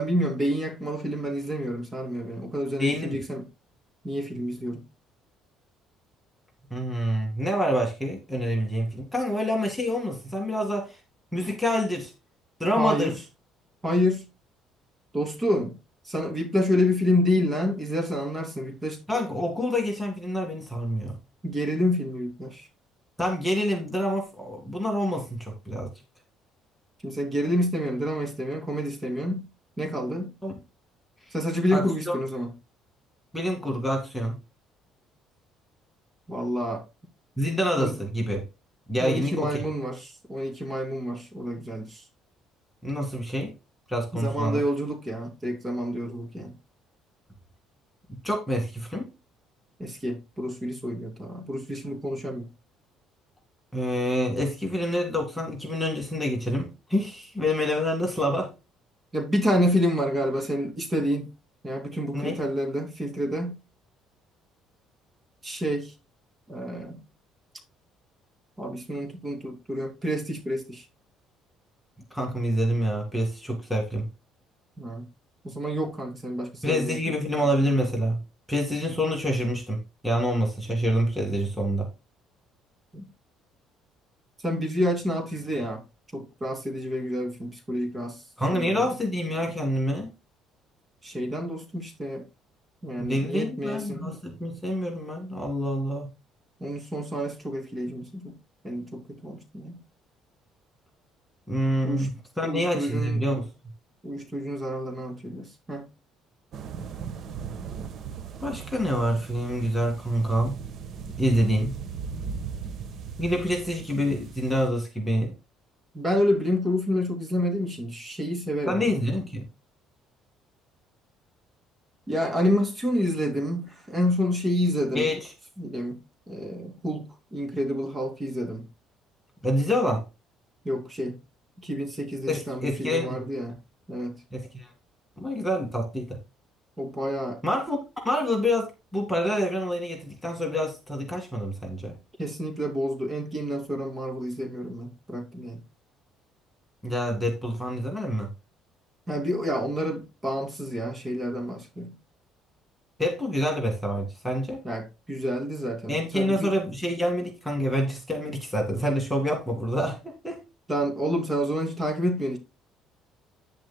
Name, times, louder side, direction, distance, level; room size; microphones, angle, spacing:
voice 1, 0.0-3.5 4.0-4.8 12.8-13.1 13.8-14.2 15.1-15.8 16.0-19.0 21.4-22.7 27.0-29.5 29.8-30.3 31.3-32.5 36.3-36.9 37.8-38.0 39.0-42.1 44.1-46.6 49.8-52.5 59.1-61.3 61.6-63.6 65.4-65.9 66.5-67.0 68.6-70.9 74.8-75.1 75.4-77.0 82.9-83.1 84.4-85.8 86.1-88.2 88.5-88.9 91.0-92.3 92.8-94.2 96.6-98.4 98.6-99.8 101.8-102.1 102.4-103.3 104.0-105.9 115.9-119.0 122.1-125.1 125.6-126.0 126.3-128.7 130.6-131.2 131.6-133.6 133.9-134.2 136.8-137.4 142.2-145.6 149.1-152.0 154.6-156.5 160.7-162.4, equal, 20° right, 2.7 m, -28 dB
voice 2, 2.8-3.2 6.7-11.0 11.3-12.1 12.6-13.1 19.1-21.2 23.2-25.9 30.4-30.6 31.7-32.2 33.3-34.4 37.4-38.4 38.9-39.5 42.8-43.5 43.9-44.6 48.1-49.1 53.7-58.5 62.1-62.4 72.1-74.0 76.6-78.2 78.5-79.8 80.0-81.9 88.4-90.1 93.0-96.1 101.5-103.5 108.4-110.5 111.2-111.8 113.2-115.3 118.7-119.4 124.9-125.2 129.4-130.0 132.3-133.2 134.3-134.7 135.2-136.2 137.4-137.8 138.0-141.9 146.8-148.3 153.0-154.6 155.9-160.4, equal, 5° left, 2.3 m, -27 dB
sound 1, 106.5-114.7, right 6 dB, 50° right, 1.2 m, -38 dB
10.5 x 10.5 x 2.3 m
cardioid pair, 140°, 0 cm